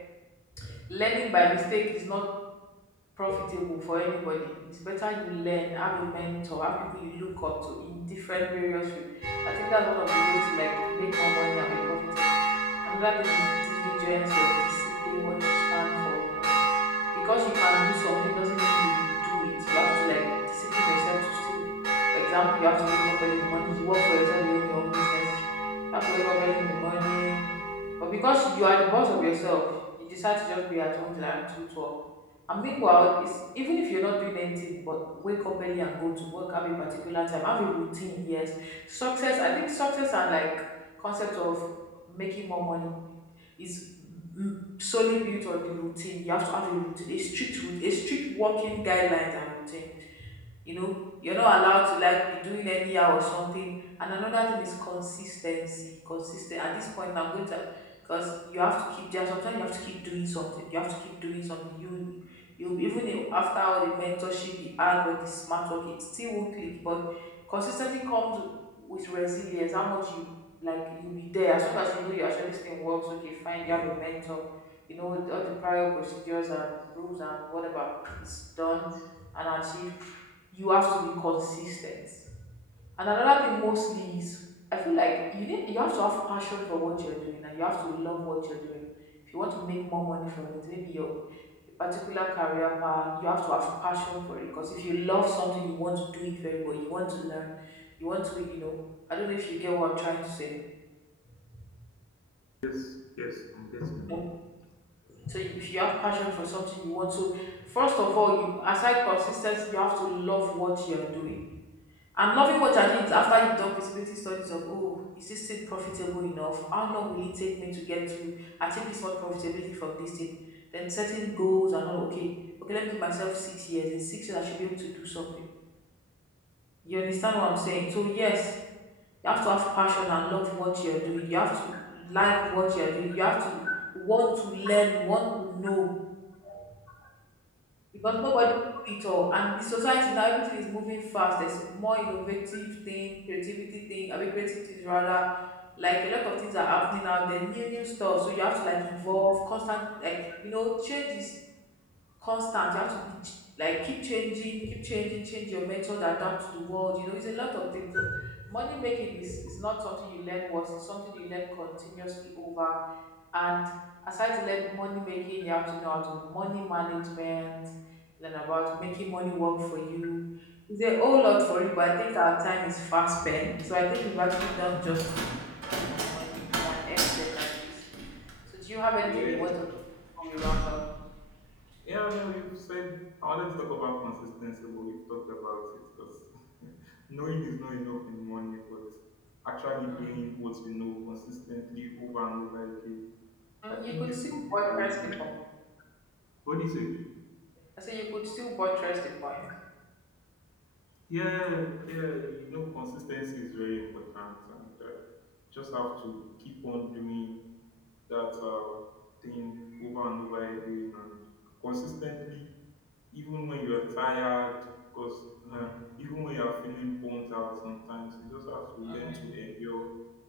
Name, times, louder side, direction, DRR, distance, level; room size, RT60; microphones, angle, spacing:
voice 1, 0.6-2.3 3.2-12.3 12.8-16.5 17.2-21.6 22.1-25.4 25.9-27.4 28.0-29.6 30.0-31.9 32.5-33.3 33.5-40.5 41.0-41.6 42.1-42.9 43.6-43.8 44.1-44.5 44.8-49.9 50.1-50.3 50.7-50.9 51.2-53.7 54.0-57.6 58.1-62.0 62.3-65.8 66.1-68.5 68.8-70.3 70.6-74.4 74.9-78.9 79.3-80.2 80.5-82.0 83.0-84.4 84.7-88.8 89.3-91.1 91.8-98.8 99.1-100.5 104.1-104.2 105.3-111.4 112.1-120.3 120.7-122.3 122.7-125.3 126.8-128.5 129.2-135.9 136.4-136.6 138.0-138.5 138.8-145.2 145.8-150.1 150.4-151.3 152.2-153.1 153.6-158.1 158.5-162.7 163.3-163.6 164.1-167.6 168.2-170.2 170.7-175.0 175.9-177.7 178.5-179.5 180.2-180.8 193.6-193.9 194.2-195.3 197.8-199.5 218.9-219.1, left 1 dB, 15° left, -4 dB, 0.8 m, -29 dB
sound 1, 9.2-28.0, right 2 dB, 50° right, 1.0 m, -28 dB
voice 2, 102.6-104.2 136.5-136.6 138.0-138.2 149.7-149.8 157.3-157.5 174.9-175.0 175.9-176.1 179.0-179.6 180.2-180.4 181.8-186.1 186.6-188.8 189.4-193.0 193.7-195.2 196.5-196.9 198.2-198.3 201.1-205.0 205.5-207.4 208.1-208.8 209.2-211.2 211.6-212.5 213.1-214.6 214.9-219.9, left 3 dB, 85° left, 4 dB, 0.5 m, -36 dB
Slam, 173.1-181.5 181.8-182.3, right 2 dB, 75° right, 0.6 m, -35 dB
4.5 x 3.2 x 3.5 m, 1.1 s
head